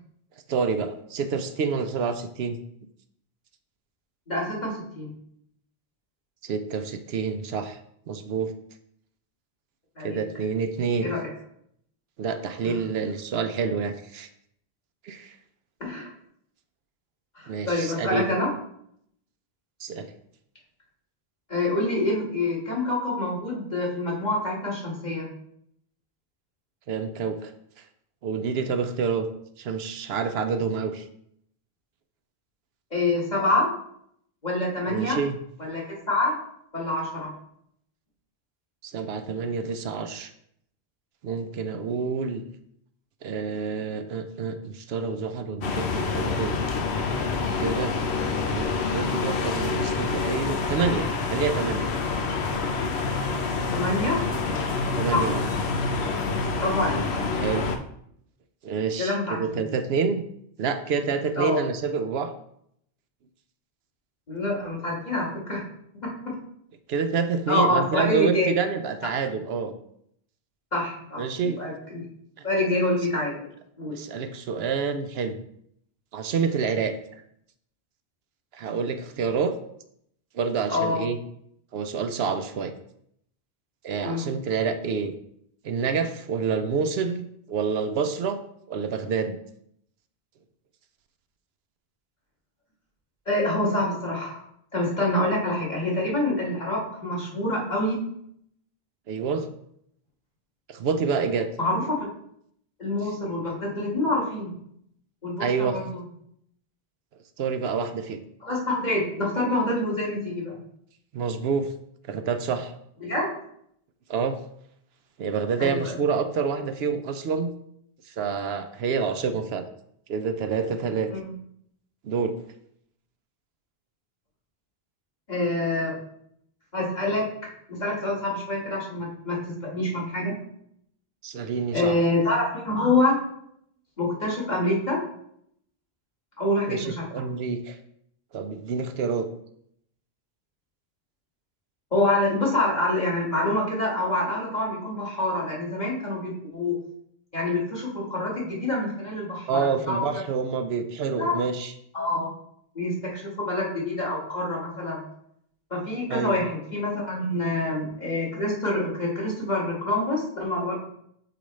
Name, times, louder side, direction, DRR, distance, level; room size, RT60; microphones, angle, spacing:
voice 1, 0.5-2.6 6.4-7.8 8.1-8.5 10.0-11.1 12.2-14.3 15.0-15.4 17.5-18.3 19.8-20.1 26.9-27.5 28.2-29.3 29.6-31.0 34.9-35.4 38.8-40.3 41.2-42.4 43.2-46.7 47.6-47.9 48.5-51.9 55.0-55.4 57.1-57.7 58.6-60.2 60.6-62.3 66.9-69.7 71.2-71.6 72.4-72.5 73.9-75.4 76.1-76.9 78.5-79.5 80.3-81.2 81.7-82.7 83.8-85.2 85.6-88.4 88.7-89.4 99.1-99.5 100.7-101.5 105.4-105.8 107.4-108.2 111.1-111.7 112.1-112.7 114.1-114.4 115.2-117.5 118.1-119.6 120.1-121.1 122.0-122.3 131.2-132.0 136.7-137.8 138.3-139.3 149.5-151.7 156.1-156.4, right 5 dB, 75° right, 9 dB, 0.8 m, -28 dB
voice 2, 4.3-5.1 10.0-10.2 11.0-11.3 12.6-12.7 15.8-16.1 17.4-18.5 21.5-25.3 32.9-33.7 34.4-35.2 35.6-36.4 36.7-37.3 53.7-54.2 55.1-55.3 56.6-57.0 59.0-59.6 61.4-61.6 64.3-65.6 66.0-66.3 67.5-68.5 70.7-72.0 72.4-73.3 73.8-74.0 80.7-81.0 84.0-84.2 93.3-94.4 94.7-98.0 101.6-102.1 102.8-104.5 105.2-106.0 108.4-110.6 113.0-113.4 115.6-116.0 121.1-121.3 125.3-126.0 126.7-130.3 131.7-133.2 134.0-135.0 136.4-137.1 141.9-146.8 147.3-149.6 149.9-150.0 151.2-151.4 151.9-152.3 152.8-155.0 155.7-160.8, left 2 dB, 45° left, -4 dB, 2.0 m, -26 dB
sound 1, 45.6-57.8, left 4 dB, 85° left, 1.0 m, -27 dB
6.7 x 4.9 x 3.1 m, 0.71 s
omnidirectional pair, 1.1 m